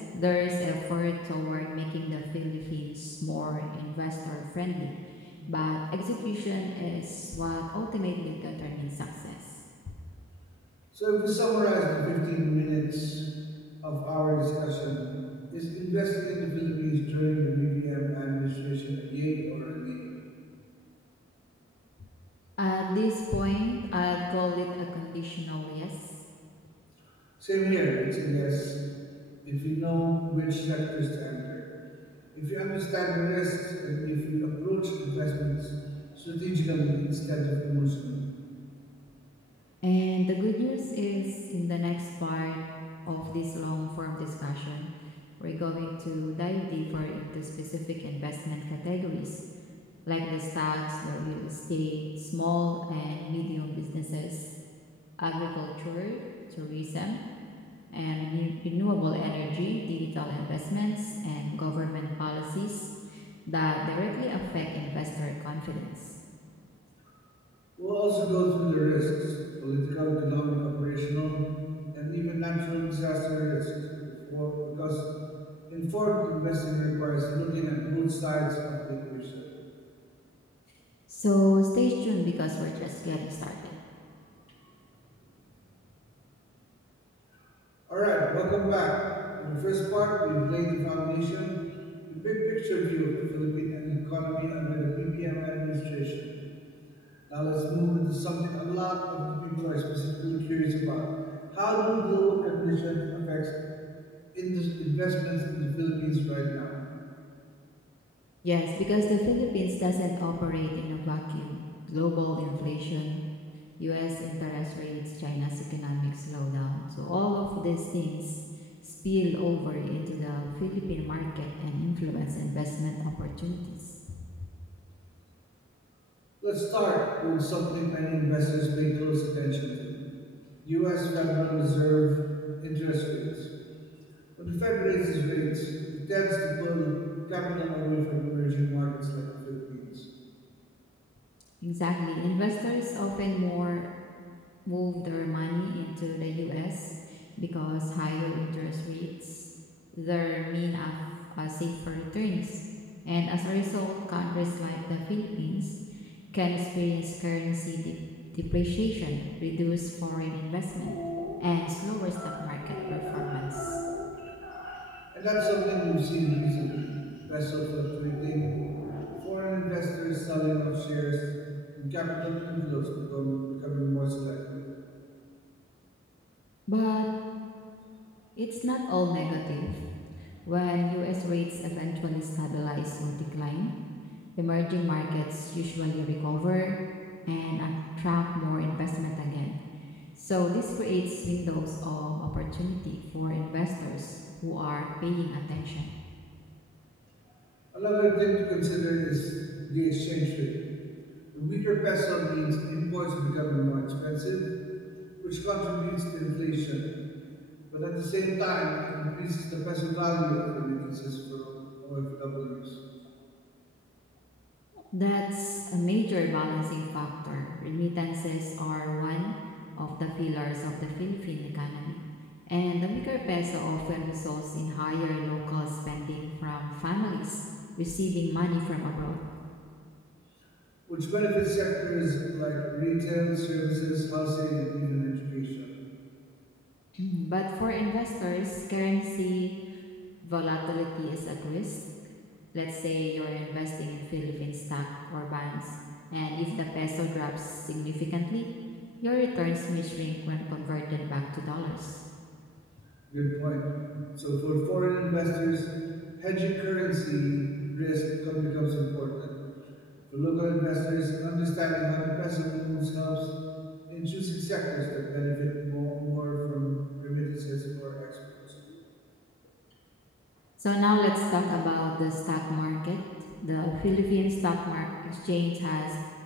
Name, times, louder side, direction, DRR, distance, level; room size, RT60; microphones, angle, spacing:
voice 1, 0.0-9.4 22.6-25.9 39.8-42.6 43.1-49.4 50.1-54.5 55.2-56.2 56.6-57.2 57.9-65.9 81.1-83.7 108.4-113.2 113.8-123.8 141.6-143.9 144.7-149.4 150.0-151.0 151.4-152.6 153.0-157.9 158.3-160.9 161.4-163.8 176.7-177.1 178.4-179.8 180.2-183.7 184.4-186.8 187.3-189.5 189.9-195.9 214.7-219.3 219.8-222.0 222.5-227.4 227.8-229.2 236.9-239.8 240.2-241.8 242.5-245.6 246.1-248.5 249.0-252.0 268.6-268.8 270.6-273.0 273.4-276.0, left 2 dB, 50° left, 1 dB, 0.6 m, -30 dB
voice 2, 10.9-13.3 13.8-15.1 15.5-20.1 27.4-28.8 29.5-31.6 32.3-35.7 36.1-38.3 67.8-71.4 71.9-73.7 74.0-75.0 75.7-79.5 87.9-89.0 89.4-91.5 92.1-96.3 97.3-101.1 101.5-103.5 104.3-106.7 126.4-130.0 130.6-132.2 132.6-133.5 134.4-137.0 137.3-140.0 165.1-168.6 169.2-171.2 171.8-174.6 197.7-199.4 199.6-200.6 201.3-204.5 205.2-206.9 207.7-212.8 230.9-235.7 253.1-255.7 256.2-259.3 260.1-263.3 263.9-268.4, right 1 dB, 30° left, -6 dB, 2.7 m, -29 dB
sound 1, 160.7-161.3 162.1-165.0 165.3-166.8 168.0-169.4, left 1 dB, 75° left, 3.3 m, -37 dB
10.5 x 10.0 x 5.0 m, 2.2 s
head